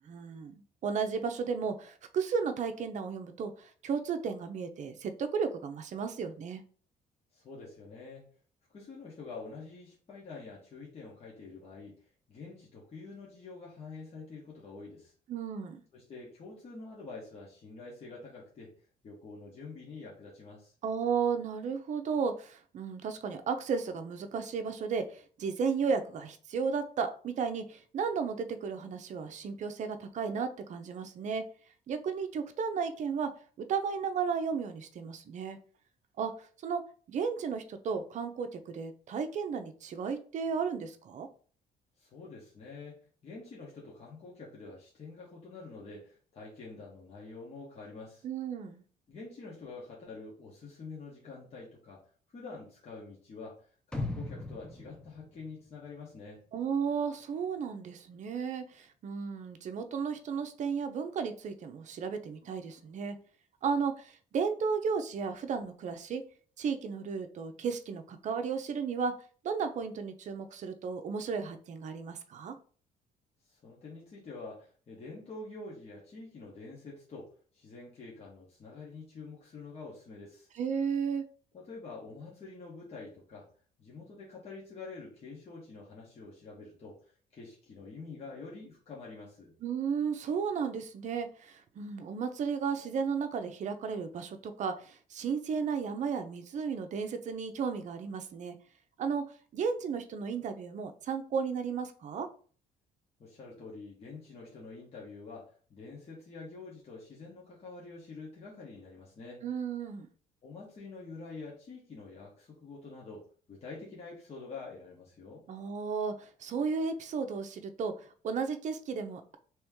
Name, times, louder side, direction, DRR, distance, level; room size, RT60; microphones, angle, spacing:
voice 1, 0.0-6.6 15.3-15.8 20.8-31.4 31.9-33.3 33.6-35.6 36.2-36.8 37.1-41.3 48.2-48.8 56.5-63.2 63.6-66.2 66.6-69.1 69.4-72.5 80.6-81.2 89.6-98.6 99.0-102.3 109.4-110.1 115.5-119.4, right 6 dB, 45° right, 7 dB, 0.6 m, -34 dB
voice 2, 7.3-8.3 8.7-15.1 15.9-18.7 19.0-20.7 42.0-48.2 49.1-52.0 52.3-56.4 73.4-80.5 81.5-83.5 83.8-89.5 103.2-109.4 110.4-115.4, left 3 dB, 40° left, -5 dB, 1.1 m, -47 dB
sound 1, 53.9-56.1 56.4-56.5, left 2 dB, 5° left, 0.6 m, -39 dB
3.0 x 2.9 x 3.5 m, 0.43 s
cardioid pair, 115°, 16 cm